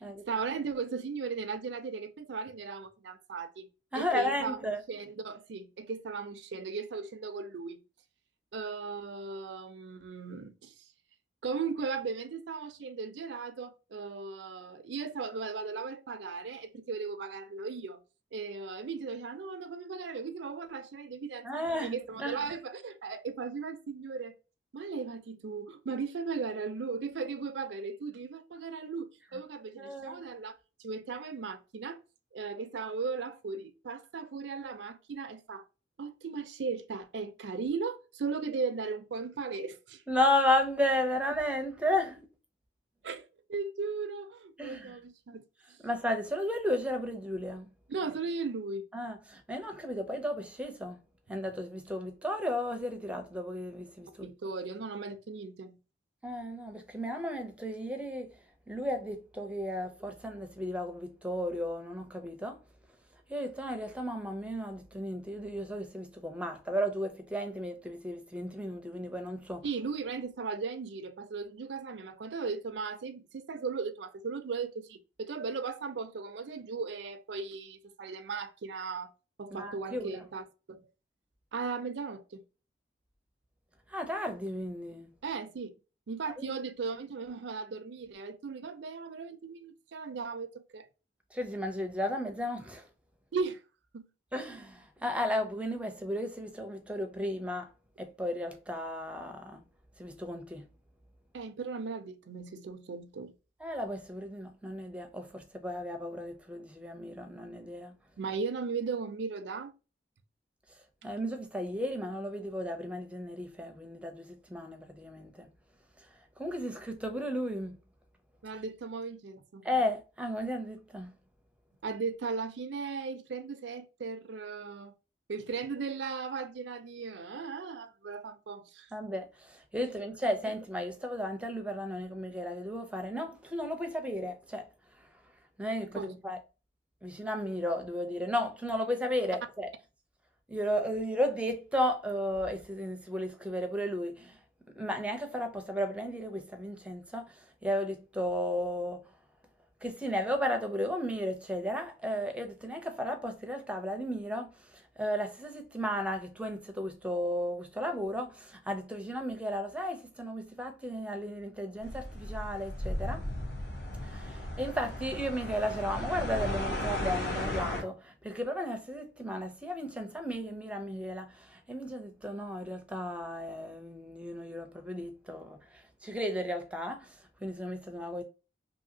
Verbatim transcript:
Eh. Stava veramente questo signore nella gelateria che pensava che noi eravamo fidanzati. Ah, veramente? Uscendo, sì, e che stavamo uscendo, che io stavo uscendo con lui. Um, comunque, vabbè, mentre stavamo uscendo il gelato, uh, io stavo, vado là per pagare, e perché volevo pagarlo io. E uh, Vincenzo diceva, no, no, fammi pagare, quindi proprio lasciare i due fidanzati, eh. che stavano là, e, fa, eh, e faceva il signore... Ma levati tu, ma che fai pagare a lui? Che fai che vuoi pagare tu? Devi far pagare a lui. Comunque vabbè, ce ne usciamo da là, ci mettiamo in macchina, eh, che stavamo là fuori, passa fuori alla macchina e fa, ottima scelta, è carino, solo che deve andare un po' in palestra. No, vabbè, veramente? Ti giuro. Ma state, solo tu e lui o c'era pure Giulia? No, solo io e lui. Ah, ma io non ho capito, poi dopo è sceso? È andato, si è visto con Vittorio o si è ritirato dopo che si è visto? Vittorio, no, non mi ha detto niente. Eh, no, perché mia mamma mi ha detto che ieri lui ha detto che forse si vedeva con Vittorio, non ho capito. Io ho detto, no, in realtà mamma a me non ha detto niente, io, io so che si è visto con Marta, però tu effettivamente mi hai detto che vi siete visti venti minuti, quindi poi non so. Sì, lui veramente stava già in giro, è passato giù a casa mia, mi ha contato, ho detto, ma se, se stai solo, ho detto, ma stai solo tu? Ho detto sì, ho detto, vabbè, lo passa un posto con Mose giù e poi sono salita in macchina, ho fatto ma qualche task. A mezzanotte. Ah, tardi quindi. Eh sì, infatti io ho detto mi vado a dormire, ho detto lui va bene, ma per venti minuti ce ne andiamo, ho detto ok. Cioè ti mangi il gelato a mezzanotte? Sì. Ah, allora, quindi può essere pure che si è visto con Vittorio prima e poi in realtà si è visto con te. Eh, però non me l'ha detto, mi si è visto con Vittorio. Eh, la può essere pure di no, non ho idea. O forse poi aveva paura che tu lo dicevi a Miro, non ho idea. Ma io non mi vedo con Miro da... Eh, mi sono vista ieri, ma non lo vedevo da prima di Tenerife, quindi da due settimane praticamente. Comunque si è iscritto pure lui. Me l'ha detto mo Vincenzo. Eh, ah, come ti ha detto? Ha detto alla fine il trend setter, il trend della pagina di... Ah, fa un po'. Vabbè, io ho detto, Vincenzo, senti, ma io stavo davanti a lui parlando come che era che dovevo fare. No, tu non lo puoi sapere, cioè, non è che potevo fare vicino a Miro, dovevo dire, no, tu non lo puoi sapere, cioè... Io l'ho detto uh, e se si vuole iscrivere pure lui, ma neanche a fare apposta, però prima di dire questo a Vincenzo gli avevo detto che sì, ne avevo parlato pure con Miro eccetera, eh, e ho detto neanche a fare apposta, in realtà Vladimiro eh, la stessa settimana che tu hai iniziato questo, questo lavoro ha detto vicino a me che era, lo sai, esistono questi fatti all'intelligenza artificiale eccetera, e infatti io e Michela ci eravamo guardate e abbiamo parlato, perché proprio nella stessa settimana sia Vincenzo a me che Mira a Michela, e mi ha detto no, in realtà eh, io non gliel'ho proprio detto, ci credo in realtà, quindi secondo me è stata una cosa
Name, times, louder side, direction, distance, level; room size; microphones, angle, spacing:
voice 1, 0.0-3.7 3.9-7.8 8.5-10.7 11.4-18.0 18.3-24.3 24.7-30.5 30.8-32.0 32.3-35.6 36.0-40.0 43.0-43.2 43.5-45.4 47.9-48.8 54.2-55.8 69.6-79.1 79.4-80.8 81.5-82.4 85.2-85.7 86.1-90.9 93.3-93.6 93.9-94.1 101.3-103.3 108.2-109.7 118.4-119.7 121.8-124.9 125.3-129.1 129.8-129.9 136.0-136.1, right 5 dB, 75° right, 0.5 m, -37 dB
voice 2, 3.9-4.8 21.4-22.4 29.7-30.2 40.1-42.2 44.6-45.0 45.8-47.7 48.9-51.0 51.3-54.3 56.2-58.4 58.7-62.6 63.3-69.6 79.5-80.3 83.9-85.1 86.5-86.6 91.3-92.9 94.3-97.7 98.0-99.6 100.0-100.7 103.6-108.0 111.0-115.5 116.0-117.8 119.6-121.2 128.9-134.7 135.0-135.1 135.6-136.4 137.0-139.7 140.5-144.4 144.7-149.0 149.8-163.3 164.0-178.2, equal, 5° right, 0.5 m, -34 dB
sound 1, 161.8-167.8, left 1 dB, 60° left, 1.0 m, -35 dB
2.7 x 2.7 x 2.6 m
head